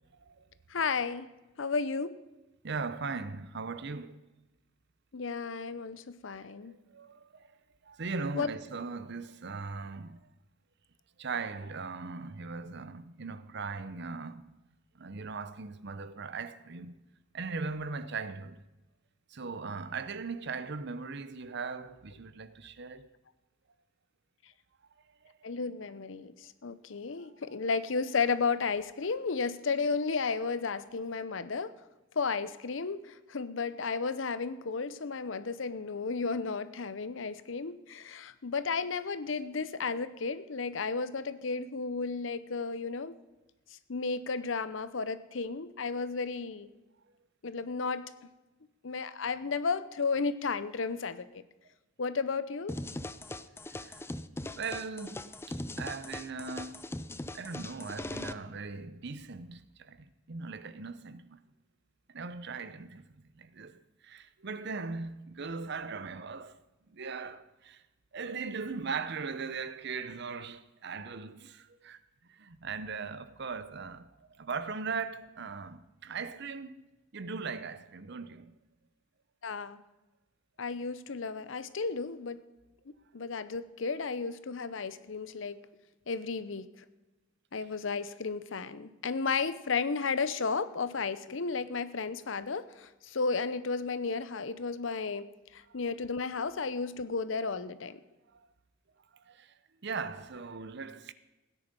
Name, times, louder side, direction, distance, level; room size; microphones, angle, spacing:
voice 1, 0.7-1.3 1.6-2.1 5.1-6.7 8.3-8.5 25.4-31.7 32.2-43.1 43.9-46.7 47.4-48.1 48.8-51.4 52.0-52.7 79.4-79.8 80.6-82.4 83.1-85.6 86.1-86.7 87.5-95.3 95.5-98.0, left 4 dB, 75° left, 0.8 m, -33 dB
voice 2, 2.6-4.1 6.7-7.3 7.9-10.2 11.2-14.4 15.0-17.0 17.3-18.6 19.3-23.1 27.2-27.3 53.7-54.0 54.6-56.8 57.3-60.0 60.3-61.4 62.1-63.0 63.4-63.8 64.0-66.5 66.9-67.8 68.1-72.0 72.4-74.1 74.4-76.8 77.1-78.5 99.3-99.5 99.8-101.1, right 4 dB, 60° right, 0.7 m, -39 dB
sound 1, 52.7-58.3, left 1 dB, 10° left, 0.4 m, -40 dB
16.5 x 10.0 x 5.4 m
head